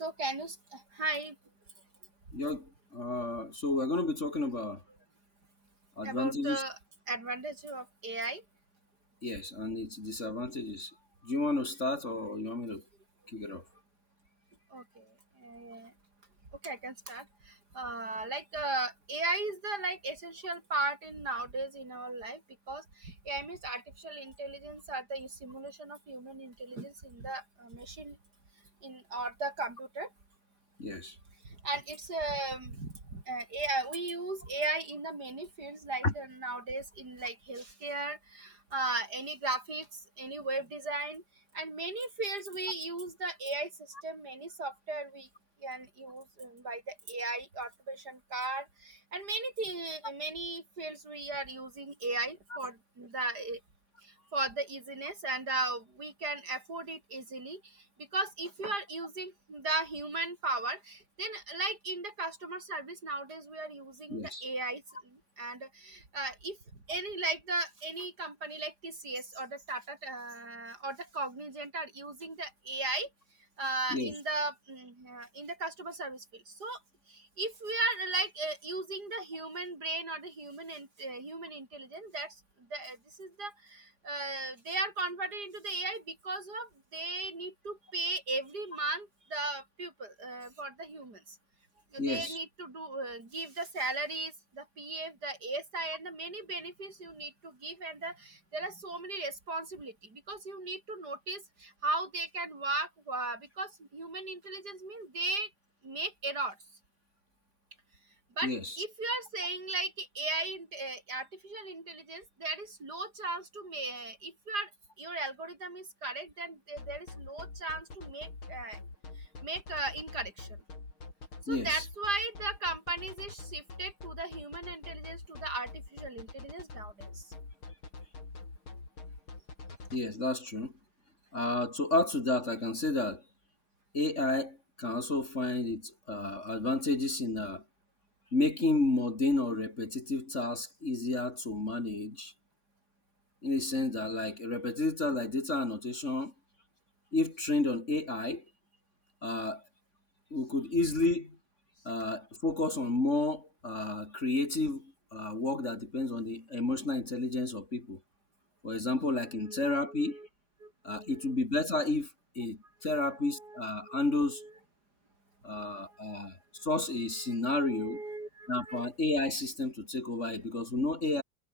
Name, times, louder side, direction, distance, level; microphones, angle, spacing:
voice 1, 0.0-1.4 6.0-6.8 7.1-8.4 14.7-15.9 16.6-22.4 22.7-28.2 28.8-30.1 31.4-41.2 41.5-45.3 45.6-53.6 54.0-66.6 66.9-73.1 73.6-76.8 77.1-82.4 82.7-91.4 91.9-105.5 105.8-106.6 108.4-114.7 115.0-118.8 119.2-120.6 121.5-127.3 159.4-160.3 160.6-161.2 162.9-163.6 163.9-164.5 165.5-166.2 167.5-168.9, right 2 dB, 50° right, 5.8 m, -37 dB
voice 2, 2.3-4.8 6.0-6.6 9.2-10.9 11.2-12.8 13.3-13.6 30.8-31.2 36.0-36.1 64.1-64.5 73.9-74.1 92.0-92.4 108.4-108.8 121.5-121.8 129.9-130.7 131.3-133.2 133.9-137.6 138.3-142.3 143.4-146.3 147.1-148.4 149.2-149.6 150.3-151.4 151.9-158.0 158.6-160.2 160.8-162.1 162.4-164.4 165.4-166.4 166.6-168.0 168.5-171.2, left 2 dB, 35° left, 3.6 m, -31 dB
sound 1, 116.8-130.0, left 3 dB, 90° left, 5.8 m, -44 dB
omnidirectional pair, 2.2 m